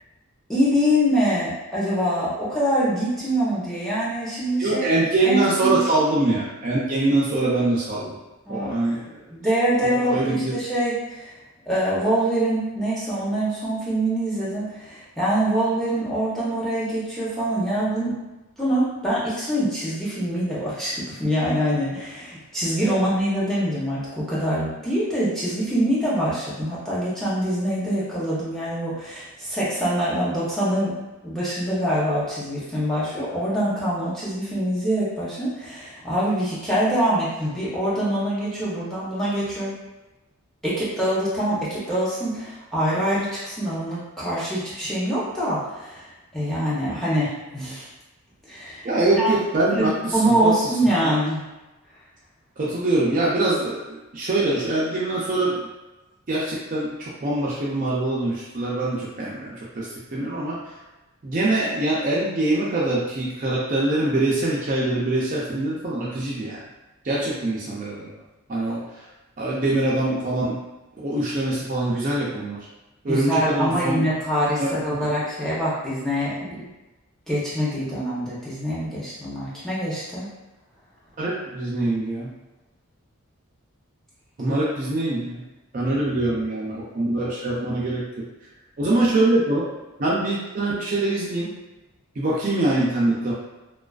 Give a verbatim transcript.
İyi değil mi acaba? O kadar gitmiyor mu diye. Yani şimdi Yok, şey Endgame'den sonra Endgame saldım ya. Endgame'den sonra ben de saldım. O ha, hani o Daredevil öyle işte gidip şey e, Wolverine neyse onların son filmini izledim. Yani Wolverine oradan oraya geçiyor falan. Ya bunun, bunun ben X-Men çizgi filmiyle başladım. Yani hani çizgi romanıyla demeyeceğim artık o kadar değil de çizgi filmiyle başladım. Hatta geçen Disney'de yakaladım. Yani bu seksenlerden doksanların başında galiba çizgi film başlıyor. Oradan kalma çizgi film izleyerek başladım. Abi bir hikaye devam etmiyor. Bir oradan ona geçiyor, buradan buna geçiyor. Ekip dağıldı, tamam ekip dağılsın, ayrı ayrı çıksın, ona karşı hiçbir şeyim yok da. E yani hani ya yok yok, ben konu haklısın olsun haklısın. yani. Katılıyorum. Ya biraz şöyle şu Endgame'den sonra gerçekten çok bambaşka bir Marvel'a dönüştüler. Ben de çok beğenmiyorum. Çok desteklemiyorum ama gene ya Endgame'e kadar ki karakterlerin bireysel hikayeleri, bireysel filmleri falan akıcıydı yani. Gerçekten insanlara göre. Hani o a, Demir Adam falan o üçlemesi falan güzel yapımlar. Örümcek Güzel Adam ama yine son tarihsel olarak şeye bak, Disney'e geçmediği dönemde. Disney'e mi geçti bunlar? Kime geçti? bunlar hep Disney'in ya. Bunlar hep Disney'in. Ben öyle biliyorum yani. O konuda şey yapmana gerek yok. O zaman şöyle yapalım. Ben bir tane bir şeyler izleyeyim. Bir bakayım yani internette.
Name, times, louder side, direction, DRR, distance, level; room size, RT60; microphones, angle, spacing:
voice 1, 0.5-4.8 5.3-5.8 8.5-8.7 9.3-11.3 11.7-18.1 18.6-30.9 31.2-39.7 40.6-47.9 48.5-48.9 49.1-49.3 49.7-49.9 50.1-51.4 73.1-76.7 77.3-80.3, equal, ahead, -9 dB, 0.6 m, -24 dB
voice 2, 4.6-8.2 8.5-9.0 9.9-10.5 22.8-23.0 48.8-50.5 51.0-51.1 52.6-55.7 56.3-60.6 61.2-66.6 67.0-68.1 68.5-68.9 69.4-70.6 71.0-72.6 73.0-74.1 74.6-74.8 81.2-82.3 84.4-85.4 85.7-88.3 88.8-89.6 90.0-91.5 92.2-93.3, right 2 dB, 35° right, -6 dB, 0.4 m, -24 dB
2.3 x 2.3 x 2.3 m, 1.1 s
head